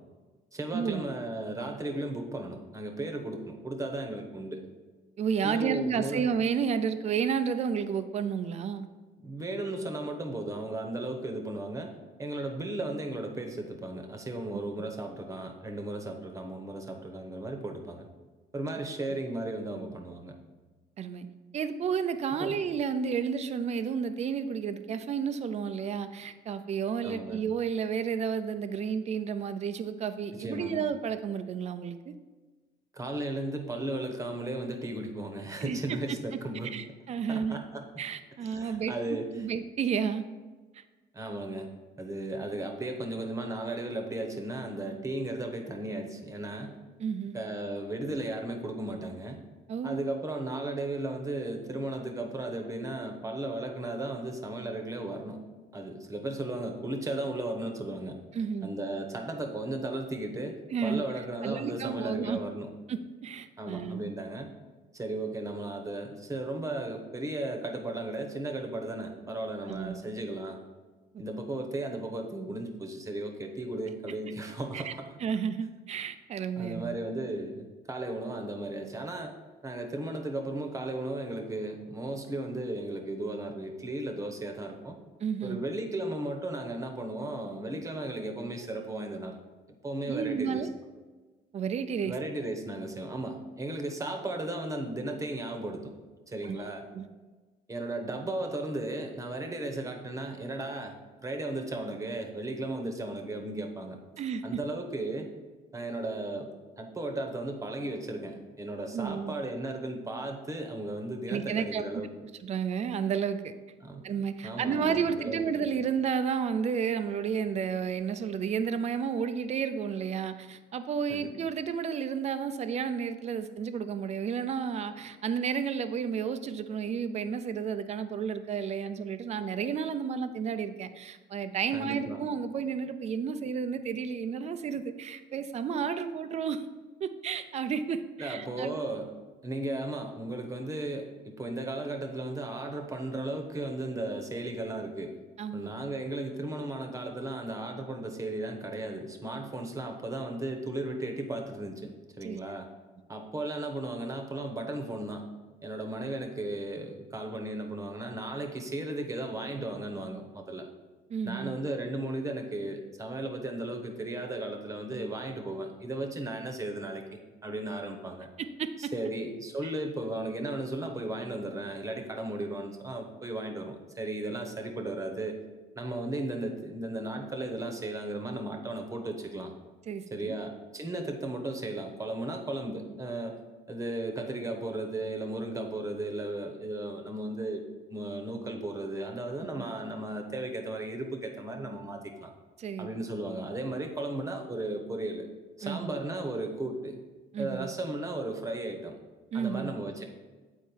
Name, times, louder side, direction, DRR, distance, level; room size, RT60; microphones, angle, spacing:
voice 1, 0.5-4.7 5.4-6.3 9.2-11.9 12.2-18.1 18.5-20.3 22.4-22.6 27.0-27.4 30.3-30.8 32.9-36.7 37.3-38.0 38.4-39.5 41.1-41.7 42.0-46.8 47.3-49.4 49.8-55.4 55.7-58.2 58.6-62.7 63.6-64.5 64.9-70.6 71.2-75.1 76.6-79.4 79.6-85.0 85.4-89.4 89.8-90.7 92.0-95.9 96.3-96.8 97.7-101.0 101.2-104.0 104.4-105.3 105.7-112.1 113.8-114.1 114.4-115.7 121.1-121.3 131.7-132.2 138.2-139.1 139.4-145.2 145.5-152.7 153.1-155.3 155.6-160.7 161.2-168.3 168.8-175.4 175.7-179.5 180.1-183.4 183.7-192.3 192.8-195.3 195.6-197.0 197.4-199.0 199.3-200.0, right 2 dB, 20° right, 3 dB, 1.1 m, -35 dB
voice 2, 5.2-8.9 21.0-21.3 21.5-32.1 35.6-36.0 36.7-37.6 38.0-38.9 39.4-40.2 40.7-40.8 47.0-47.3 49.7-50.0 58.3-58.7 60.7-61.0 61.4-62.4 62.9-64.1 69.7-70.0 74.7-74.9 75.2-77.0 85.2-85.6 90.1-90.7 91.5-92.2 96.4-96.6 96.9-97.1 104.2-104.6 108.9-109.3 111.3-111.9 112.4-113.5 114.0-136.6 137.0-138.8 145.4-145.7 152.2-152.4 161.1-161.6 168.4-168.9 169.6-169.7 179.9-180.4 189.4-189.5 192.6-192.9 195.6-195.9 197.3-197.7 199.3-199.7, right 7 dB, 40° right, 10 dB, 0.5 m, -31 dB
8.5 x 4.5 x 4.5 m, 1.3 s
cardioid pair, 110°, 17 cm